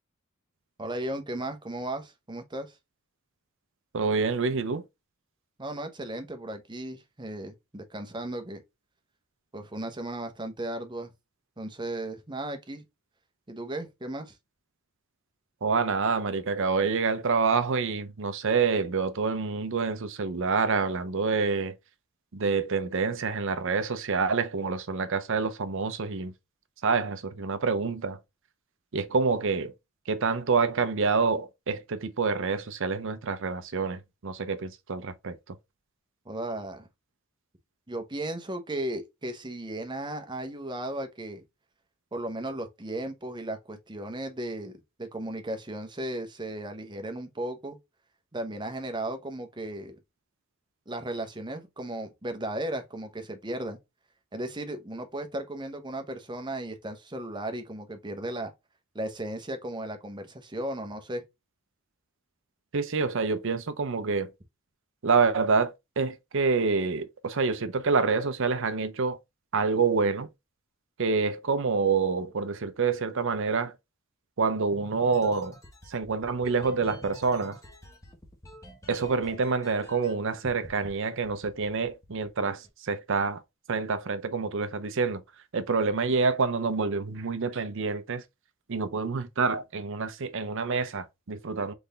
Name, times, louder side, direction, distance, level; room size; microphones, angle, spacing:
voice 1, 0.8-2.7 5.6-8.6 9.5-11.1 11.6-12.8 13.5-14.3 36.3-36.9 37.9-41.4 42.1-44.7 45.0-47.8 48.3-50.0 50.9-53.8 54.3-58.5 58.9-61.2, right 1 dB, 20° right, 0.8 m, -35 dB
voice 2, 3.9-4.8 15.6-21.7 22.3-26.3 26.8-28.2 28.9-29.7 30.1-35.6 62.7-64.3 65.0-69.2 69.5-70.3 71.0-73.8 74.4-75.5 75.9-77.6 78.9-83.4 83.7-85.2 85.5-88.2 88.7-91.7, right 4 dB, 60° right, 0.6 m, -27 dB
sound 1, 74.7-80.1 80.4-80.9 81.2-82.7, left 1 dB, 15° left, 1.0 m, -48 dB
3.8 x 3.5 x 3.8 m
head